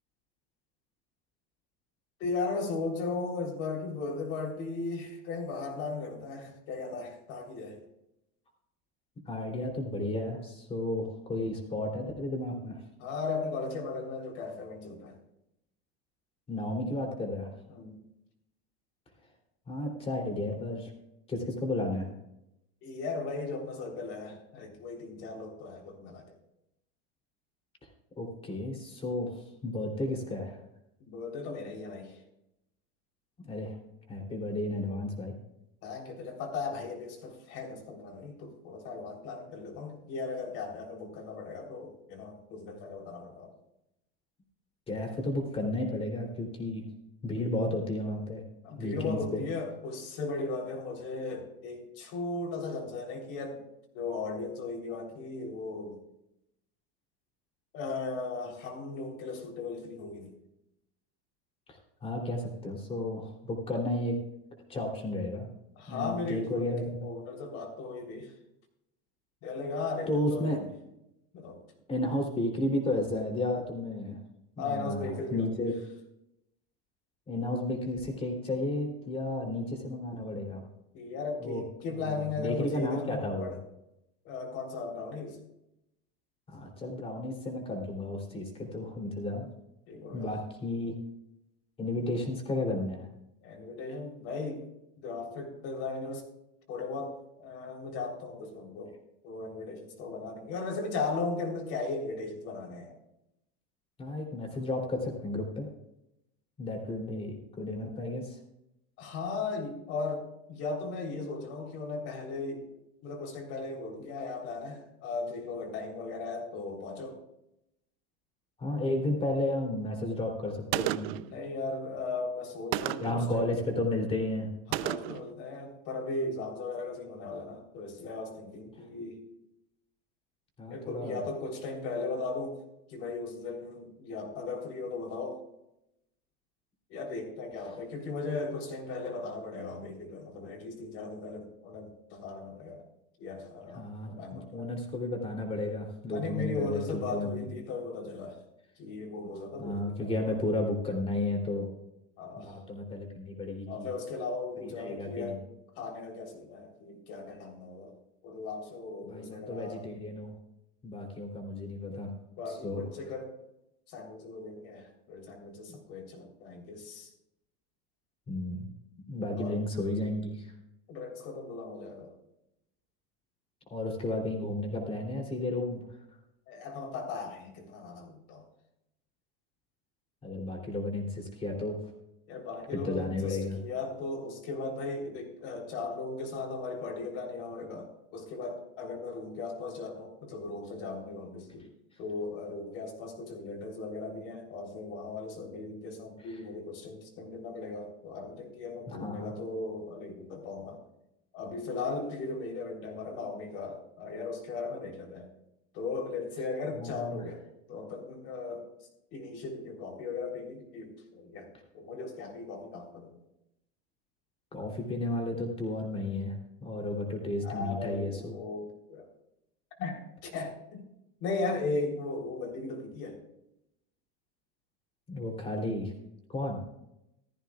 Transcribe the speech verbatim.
तो यार मैं सोच रहा हूँ इस बार की बर्थडे पार्टी कहीं बाहर प्लान करता है, क्या कहता है, कहाँ की जाए? आइडिया तो बढ़िया है। सो कोई स्पॉट है तेरे दिमाग में? हाँ अरे अपने कॉलेज के बगल में जो कैफे में चलता है। नाओमी की बात कर रहा है? हम्म, हाँ, अच्छा आइडिया है, पर किस किस को बुलाना है? यार वही जो अपना सर्कल है, एक वही तीन चार लोग तो आए लोग मिला के। ओके, सो बर्थडे किसका है? बर्थडे तो मेरा ही है भाई। अरे, हैप्पी बर्थडे इन एडवांस भाई। थैंक यू, तुझे पता है भाई अभी इस पर है दस पंद्रह मिनट तो थोड़ा सा एडवांस प्लानिंग कर लेता हूँ कि यार अगर क्या क्या बुक करना पड़ेगा तो यू नो कुछ दिन पहले बताना पड़ेगा। कैफे तो बुक करना ही पड़ेगा क्योंकि भीड़ बहुत होती है वहाँ पे अब भीड़ बहुत वीकेंड्स पे। होती है, उससे बड़ी बात है मुझे एक छोटा सा कंसर्न है कि यार जो ऑडियंस होगी वहाँ की वो अ, हम लोग के लिए सूटेबल फील होगी नहीं। हाँ, कह सकते हो। सो बुक करना ही एक अच्छा ऑप्शन रहेगा। हाँ एंड मेरी केक वगैरह का? ओनर से बात तो हुई थी, यार लगा हाँ अरे तो कोई उसमें प्रॉब्लम नहीं। बताओ। इन हाउस बेकरी भी तो ऐसा है या तुम्हें हाँ इन हाउस बेकर अ, भी होती नीचे है। इन हाउस बेकरी से केक चाहिए या नीचे से मंगाना पड़ेगा? यार अब वो केक की प्लानिंग अगर बेकरी का मुझे नाम क्या था इधर वो? बड़ा अ, कौन सा ब्राउनीज? हाँ चल, ब्राउनीज से मैं कर दूंगा उस चीज़ के तो इंतज़ाम। ठीक होगा। बाकी इनविटेशंस का क्या करना है? इनविटेशन भाई ग्राफिक डिजाइनर्स थोड़े बहुत अ, मैं जानता हूँ कुछ लोगों को, तो इनविटेशंस तो बना देंगे। और वैसे भी चार लोगों के अंदर क्या ही इनविटेशंस बनाने हैं। हाँ, एक मैसेज ड्रॉप कर सकते हैं ग्रुप पे। That will be good enough I guess. हाँ और या तो मैं ये सोच रहा हूँ कि उन्हें पहले मतलब कुछ टाइम पहले ही बोल दूँ कि हाँ यहाँ प्लान है, अ, देखो टाइम वगैरह है तो पहुंचो। हाँ, एक दिन पहले हम मैसेज ड्रॉप कर सकते हैं कि नहीं यार अ, मैं सोच रहा हूँ कि यहाँ उस टाइम कॉलेज पे तो मिलते ही हैं। हम कॉलेज पे मिलते हैं पर अभी एग्जाम्स वगैरह का सीन होने वाला है ना, तो इसलिए आई वाज थिंकिंग कि हाँ, या तो थोड़ा। या तो कुछ टाइम पहले बता दूँ कि भाई उस दिन या अगर फ्री हो तो बताओ, या देखते हैं क्या होता है क्योंकि मुझे कुछ टाइम पहले बताना पड़ेगा बेसिकली, मतलब एटलीस्ट तीन चार दिन पहले उन्हें बता देना पड़ेगा कि यार हाँ, आई ओनर्स को भी बताना पड़ेगा दो नहीं तीन मेरी दिन पहले ओनर से कि बात हुई थी तब पता चला कि वो बोला था दो हाँ, दिन क्योंकि पहले हमें बताओ। पूरा बुक करना ही है तो हाँ बात तो हमें पहले करनी पड़ेगी और फिर कि उसके अलावा वो पूछ सही रहा था रहेगा कि कि यार नहीं। खाने का क्या सीन है, कि क्या क्या खाना होगा, और आराम से वो भाई मैं डिसाइड तो रहा। वेजिटेरियन हूँ, बाकियों का मुझे नहीं पता। बाकी सो कुछ चिकन सैंडविचेस हो जाएंगे, ब्रेड सैंडविचेस सबको अच्छा लगता है आई गेस। बाकी और ड्रिंक्स हो ही जाएंगी। ड्रिंक्स का तो इंतजाम हो जाएगा। और उसके बाद कहीं घूमने का प्लान है या सीधे रूम? अब हमें पता है भाई कितना ज्यादा घूमता हूँ। अगर बाकी लोगों ने इंसिस्ट किया तो यार बाकी फिर तो लोगों ने जाना ही इंसिस्ट पड़ेगा। किया तो उसके बाद भाई देख अ, चार लोगों के साथ हमारी पार्टी का प्लान यहाँ होगा। उसके बाद अगर मैं रूम के आसपास जाता हूँ, मतलब रूम से जाऊंगी ऑब्वियसली, तो रूम के आसपास कुछ रिलेटिव्स वगैरह भी हैं और फिर वहाँ वाले सर्किल के साथ भी मुझे कुछ टाइम स्पेंड करना पड़ेगा, तो आई थिंक कि यार मैं घूमने का हाँ, तो अरेंज कर पाऊंगा। अभी फिलहाल ये जो मेन इवेंट है हमारा नाओमी का, अ, यार उसके बारे में देख लेते हैं। तो लेट्स से अगर चार लोग हैं हाँ, तो अपन इनिशियल कॉफी वगैरह पीएंगे क्योंकि यार तो मुझे उसके यहाँ की कॉफी काफी पसंद कॉफ़ी पीने वाले तो तू और मैं ही है। और ओवर टू है। टेस्ट हाँ मीठा ही भाई है सो। वो क्या, नहीं यार एक वो वो बंदी भी तो पीती है। वो खाली कौन?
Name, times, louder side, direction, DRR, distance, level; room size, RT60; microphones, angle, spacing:
voice 1, 2.2-7.8 13.0-15.1 17.7-18.0 22.8-26.4 31.0-32.2 35.8-43.5 48.6-53.6 53.9-56.0 57.7-60.3 65.8-66.8 67.0-68.3 69.4-70.7 71.3-71.6 74.6-75.7 80.9-83.6 84.2-85.4 89.9-90.3 93.4-94.6 95.0-96.2 96.7-98.9 99.2-103.0 109.0-110.2 110.5-112.7 113.0-117.2 121.2-123.5 124.7-129.2 130.7-132.6 132.9-135.4 136.9-142.8 143.2-144.7 146.1-148.4 148.8-150.4 152.2-152.6 153.7-155.4 155.8-157.9 158.2-159.9 162.4-163.3 163.9-167.1 169.4-169.6 170.9-172.1 176.5-178.5 182.3-191.7 192.0-200.8 201.3-205.3 205.7-207.4 207.7-208.7 209.1-213.2 217.4-219.1 219.8-220.8 221.2-223.2, left 3 dB, 50° left, 1 dB, 3.6 m, -37 dB
voice 2, 9.3-12.8 16.5-17.5 19.7-20.9 21.3-22.1 28.2-30.6 33.4-33.7 34.1-35.3 44.9-46.8 47.2-48.4 48.8-49.4 61.7-64.2 64.7-65.5 65.9-67.1 70.1-70.6 71.9-74.2 74.6-75.7 77.3-80.6 81.4-81.6 81.9-83.6 86.5-89.5 90.1-90.9 91.8-93.1 104.0-105.7 106.6-108.4 118.6-121.1 123.0-124.5 128.7-128.8 130.6-131.2 139.8-139.9 143.7-146.8 147.1-147.5 149.6-151.7 152.4-153.9 154.6-155.4 159.0-160.3 160.8-162.1 162.6-162.8 165.7-165.8 168.3-168.7 169.1-170.5 173.7-175.8 180.2-181.8 182.7-183.6 196.2-196.4 198.9-199.3 206.8-207.2 214.5-218.3 225.1-225.9 226.3-226.6, left 1 dB, 20° left, 0 dB, 3.2 m, -33 dB
Gunshot gunfire, 120.7-121.3 122.7-123.3 124.7-125.3, right 15 dB, 85° right, 0.6 m, -32 dB
15.5 x 14.0 x 2.4 m, 0.83 s
cardioid pair, 160°, 31 cm